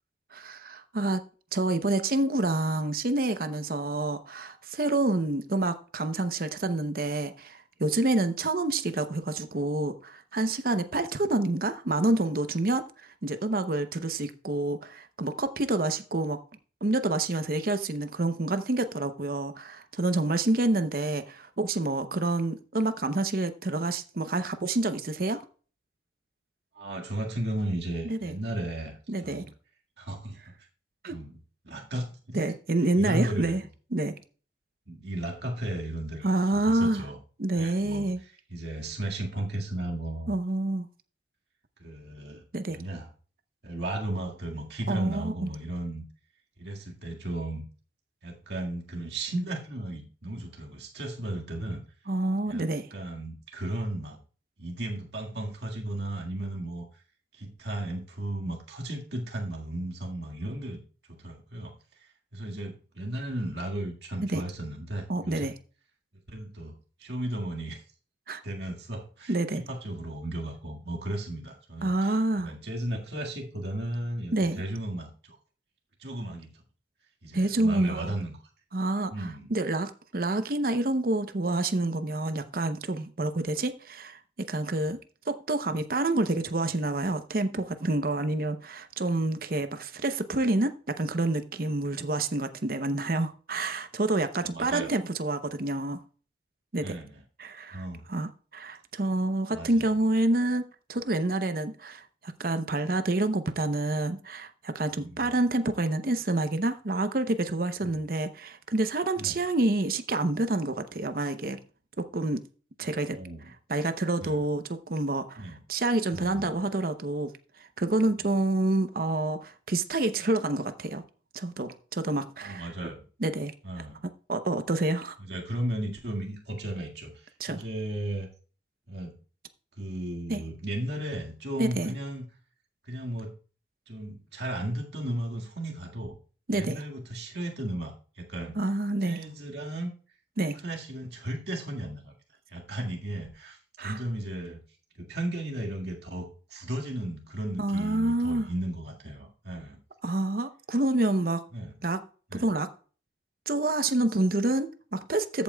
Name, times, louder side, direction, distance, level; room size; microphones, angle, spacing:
voice 1, 0.3-1.2 1.5-16.4 16.8-25.4 28.1-28.3 29.1-29.4 31.0-31.2 32.3-33.6 33.9-34.2 36.2-37.0 37.4-38.2 40.3-40.9 42.5-42.8 44.9-45.5 52.1-52.9 64.2-64.4 65.1-65.5 68.3-68.4 69.3-69.6 71.8-72.5 74.3-74.6 77.3-78.2 78.7-79.1 79.5-85.0 85.3-96.0 96.7-96.9 97.4-111.6 112.0-112.4 112.8-113.2 113.5-121.0 121.3-122.7 123.2-123.5 124.3-125.2 127.4-127.6 130.3-130.4 131.6-131.9 136.5-136.8 138.5-139.2 140.4-140.6 143.8-144.0 147.6-148.5 150.0-151.4 151.8-152.0 152.3-152.7 153.5-155.4, right 2 dB, 50° right, 0.7 m, -28 dB
voice 2, 26.7-29.0 29.2-29.5 30.0-30.5 31.1-31.4 31.6-32.4 33.0-33.7 34.9-37.2 37.6-38.1 38.5-40.4 41.8-42.4 42.7-43.1 43.6-46.0 46.6-47.7 48.2-51.8 52.5-54.2 54.6-56.9 57.3-60.8 61.1-61.7 62.0-65.5 66.3-67.8 68.4-75.4 76.0-76.5 77.2-78.3 79.1-79.5 84.8-84.9 94.4-94.9 96.8-97.2 97.7-98.1 99.5-99.9 105.0-105.3 107.8-108.0 109.2-109.4 112.8-113.5 114.2-114.4 115.4-115.6 116.1-116.6 122.4-123.0 123.6-124.0 125.2-128.3 128.9-129.1 129.8-132.3 132.8-133.3 133.9-136.2 136.5-138.6 139.0-139.9 140.6-142.1 142.5-144.6 145.0-149.8 151.5-151.7 152.3-152.5, right 1 dB, 65° right, 1.8 m, -35 dB
14.0 x 8.3 x 2.3 m
head